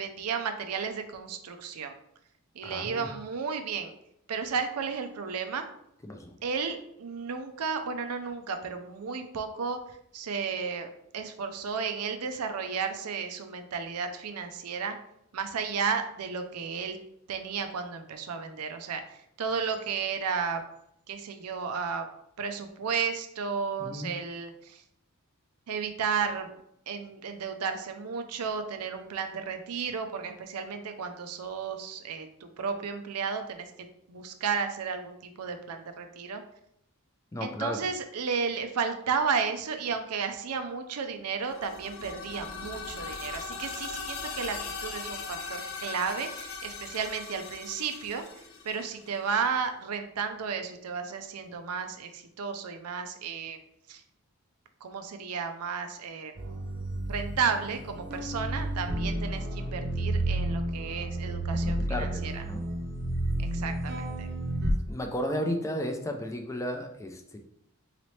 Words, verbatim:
vendía materiales de construcción y ah, le iba muy bien. Pero ¿sabes cuál es el problema? ¿Qué pasó? Él nunca, bueno, no nunca, pero muy poco se esforzó en él desarrollarse su mentalidad financiera más allá de lo que él tenía cuando empezó a vender. O sea, todo lo que era, qué sé yo, uh, presupuestos, mm. el evitar endeudarse mucho, tener un plan de retiro, porque especialmente cuando sos eh, tu propio empleado tenés que buscar hacer algún tipo de plan de retiro. No, Entonces claro. le, le faltaba eso, y aunque hacía mucho dinero, también perdía mucho dinero. Así que sí siento que la actitud es un factor clave, especialmente al principio, pero si te va rentando eso y te vas haciendo más exitoso y más, eh, ¿cómo sería? Más eh, rentable como persona, también tenés que invertir en lo que es educación financiera. Claro. Exactamente. Me acordé ahorita de esta película, este,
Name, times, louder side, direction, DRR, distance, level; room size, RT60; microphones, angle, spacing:
voice 1, 0.0-2.0 2.5-3.9 4.3-5.6 6.4-15.0 15.3-17.0 17.3-20.6 21.1-22.1 22.4-24.8 25.7-26.5 26.9-33.7 34.1-36.4 37.4-48.2 48.6-53.6 53.9-54.0 54.8-56.3 57.1-62.4 63.4-64.3, right 5 dB, 85° right, 7 dB, 0.5 m, -33 dB
voice 2, 2.6-3.1 6.0-6.3 23.8-24.1 37.3-37.8 61.6-62.6 64.9-67.4, equal, 15° left, 4 dB, 0.4 m, -34 dB
sound 1, 41.4-49.3, left 5 dB, 70° left, 0.7 m, -39 dB
sound 2, 56.4-64.7, right 1 dB, 45° right, 0.7 m, -31 dB
4.0 x 2.9 x 3.1 m, 0.76 s
head